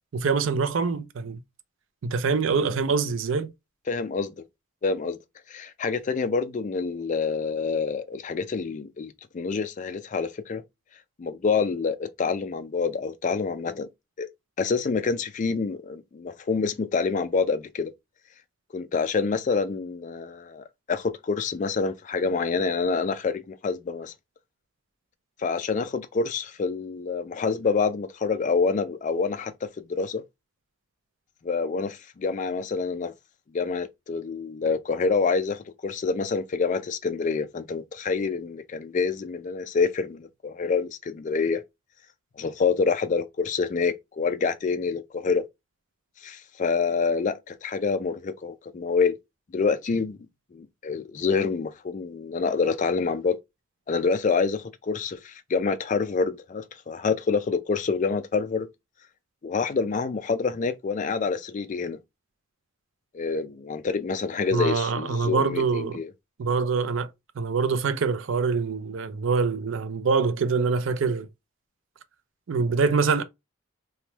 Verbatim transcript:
وفيها مثلا رقم ف- انت فاهمني أو فاهم قصدي ازاي؟ فاهم قصدك فاهم قصدك. حاجة تانية برضو من ال- الحاجات اللي التكنولوجيا سهلتها على فكرة، موضوع التعلم عن بعد أو التعلم عامة. أساسا ما كانش فيه م- مفهوم اسمه التعليم عن بعد قبل كده. كنت عشان مثلا آه، اخد كورس مثلا في حاجة معينة، يعني انا انا خريج محاسبة مثلا. فعشان اخد كورس في المحاسبة بعد ما اتخرج، او انا او انا حتى في الدراسة، ف- وانا في جامعة مثلا، انا في جامعة القاهرة وعايز اخد الكورس ده مثلا في جامعة اسكندرية، فانت متخيل ان كان لازم ان انا اسافر من القاهرة لاسكندرية عشان خاطر احضر الكورس هناك وارجع تاني للقاهرة. فلا، كانت حاجة مرهقة وكانت موال. دلوقتي ظهر مفهوم إن أنا أقدر أتعلم عن بعد. أنا دلوقتي لو عايز آخد كورس في جامعة هارفارد، هدخل هدخل آخد الكورس في جامعة هارفارد، وهحضر معاهم محاضرة هناك وأنا قاعد على سريري هنا، إيه، عن طريق مثلا حاجة زي ما انا الزوم برضو ميتنج. برضو انا انا برضو فاكر حوار ال- اللي هو اللي عن بعد وكده، ان انا فاكر من بداية مثلا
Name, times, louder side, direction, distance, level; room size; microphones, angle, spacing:
voice 1, 0.1-1.4 2.0-3.5 64.5-66.0 66.4-67.1 67.4-71.3 72.5-73.2, right 5 dB, 70° right, 0.4 m, -25 dB
voice 2, 3.9-4.3 4.8-5.2 5.5-10.6 11.2-13.9 14.2-14.3 14.6-17.9 18.7-24.1 25.4-29.5 29.9-30.2 31.4-33.1 33.5-41.6 42.4-45.4 46.2-49.1 49.5-50.2 50.5-53.4 53.9-58.7 59.4-62.0 63.1-66.1, left 4 dB, 40° left, 0.3 m, -27 dB
3.2 x 2.1 x 2.9 m
head